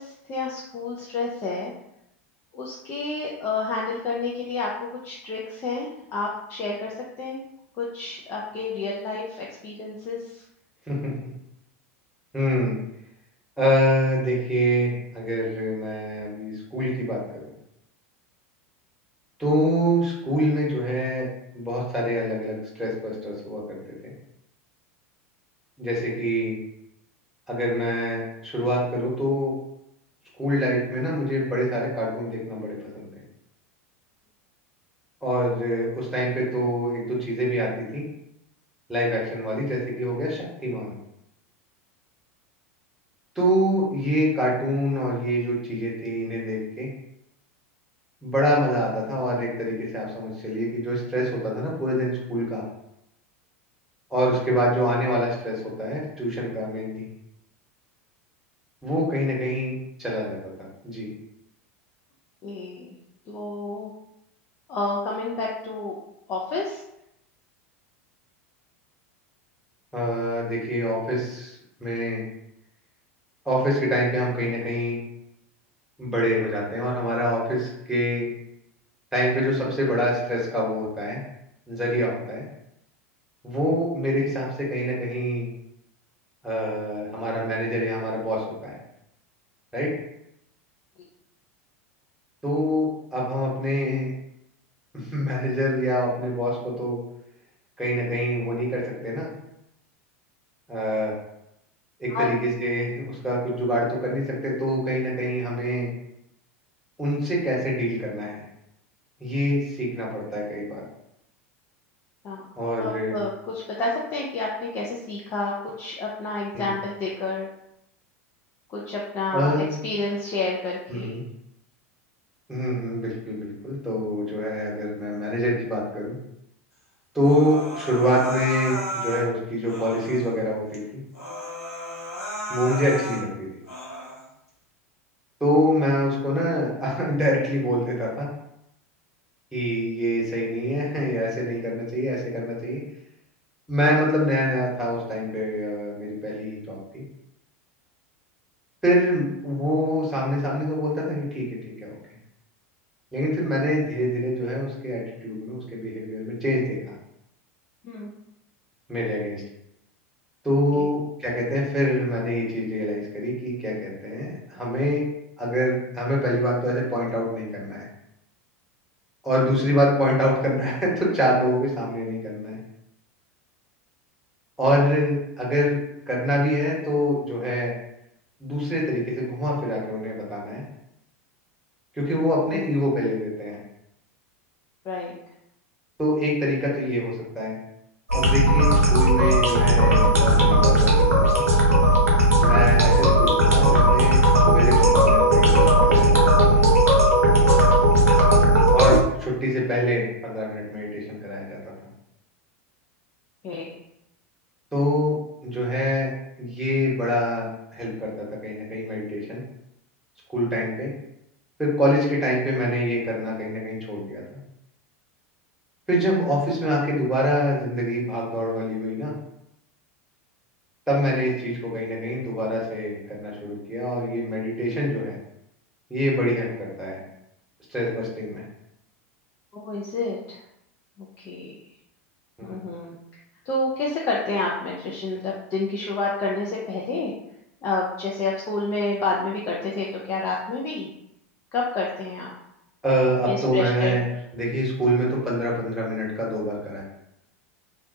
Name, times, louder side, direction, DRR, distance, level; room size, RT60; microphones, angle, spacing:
voice 1, 0.0-1.7 2.5-7.4 7.8-10.4 62.4-63.0 63.3-63.9 64.7-66.0 66.3-66.8 102.1-102.3 112.2-112.5 112.8-117.5 118.7-121.2 157.8-158.1 160.7-160.9 182.5-182.7 184.8-185.1 198.2-198.5 203.4-203.7 229.5-230.4 231.0-231.5 232.4-233.0 233.5-237.1 237.6-240.9 241.5-242.3 243.3-244.0, left 3 dB, 35° left, -3 dB, 0.5 m, -29 dB
voice 2, 12.3-12.8 13.6-17.4 19.4-21.3 21.5-23.8 25.8-26.6 27.5-29.5 30.4-33.1 35.2-38.0 38.9-40.9 43.3-46.9 48.2-52.6 54.1-57.1 58.8-60.5 60.8-61.1 69.9-72.2 73.4-75.0 76.0-78.3 79.1-81.2 81.7-82.4 83.4-85.5 86.4-88.8 89.7-89.9 92.4-94.1 94.9-97.0 97.8-99.3 100.7-101.1 102.0-105.9 107.0-108.4 109.2-110.8 112.6-113.2 116.5-116.7 119.3-119.8 120.9-121.2 122.5-126.1 127.1-131.0 132.5-133.6 135.4-138.3 139.5-142.8 143.7-147.0 148.8-152.0 153.1-156.9 158.9-159.4 160.4-165.0 165.4-167.9 169.2-172.6 174.6-175.8 176.1-177.7 178.4-180.6 182.0-183.6 186.0-187.6 188.1-191.4 192.4-194.2 194.5-196.5 198.7-201.6 204.7-206.1 206.4-209.4 210.3-210.9 211.6-214.2 215.9-219.1 220.9-225.2 225.9-227.0 227.7-228.4 232.4-232.6 242.8-244.0 244.3-246.8, equal, 5° right, -5 dB, 1.1 m, -25 dB
Human voice, 127.2-129.3 129.7-130.3 130.7-130.8 131.1-133.2 133.6-134.2, equal, 90° left, 0.7 m, -34 dB
sound 1, 188.1-199.0, right 1 dB, 90° right, 0.5 m, -16 dB
2.3 x 2.2 x 2.7 m, 0.81 s
figure-of-eight pair, 85°, 8 cm